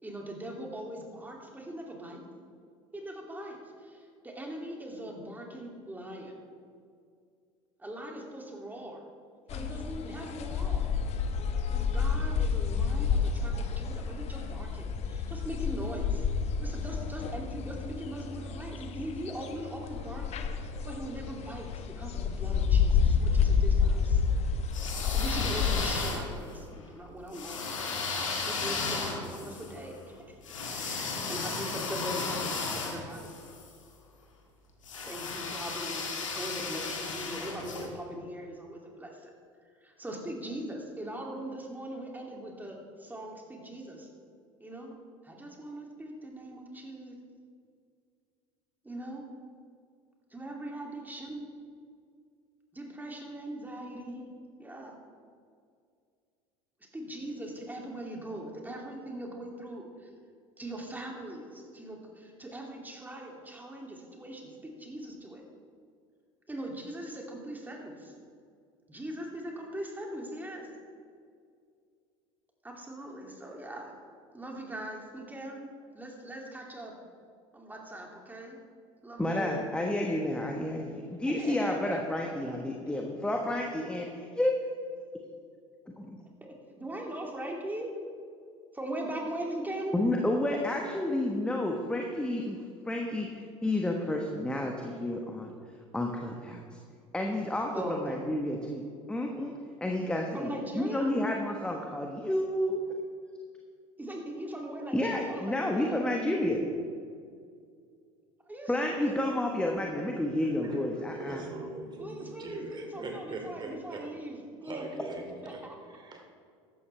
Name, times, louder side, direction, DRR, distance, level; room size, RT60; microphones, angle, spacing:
voice 1, 0.0-2.2 2.9-6.4 7.8-9.0 9.5-10.9 11.7-16.3 16.6-20.3 20.5-21.7 22.0-24.2 25.1-30.2 30.7-33.3 35.1-39.3 39.8-44.1 44.6-44.9 45.2-47.2 48.8-49.2 50.3-51.5 52.7-54.3 54.6-55.0 56.9-60.1 60.6-65.4 66.5-68.1 68.9-70.7 72.6-73.9 74.3-75.7 75.9-76.9 77.5-78.6 79.0-79.6 81.3-82.0 86.8-87.9 88.7-89.9 97.7-98.3 100.3-101.1 104.0-106.0 108.5-109.2 112.0-115.0 115.4-115.8, right 1 dB, 10° right, 0 dB, 2.6 m, -40 dB
sound 1, 9.5-25.8, left 6 dB, 40° left, 1.0 m, -29 dB
sound 2, 24.7-26.5 27.3-33.7 34.8-37.9, left 4 dB, 80° left, 1.7 m, -35 dB
voice 2, 79.2-84.5 85.9-86.2 89.9-92.6 92.9-95.5 95.9-96.6 97.1-97.7 98.0-99.5 99.8-102.8 104.9-106.6 108.7-111.4, left 1 dB, 5° left, 1 dB, 1.3 m, -30 dB
voice 3, 110.6-114.0 114.6-116.2, right 2 dB, 30° right, 2 dB, 2.7 m, -41 dB
14.0 x 12.0 x 3.4 m, 2.2 s
figure-of-eight pair, 75°, 16 cm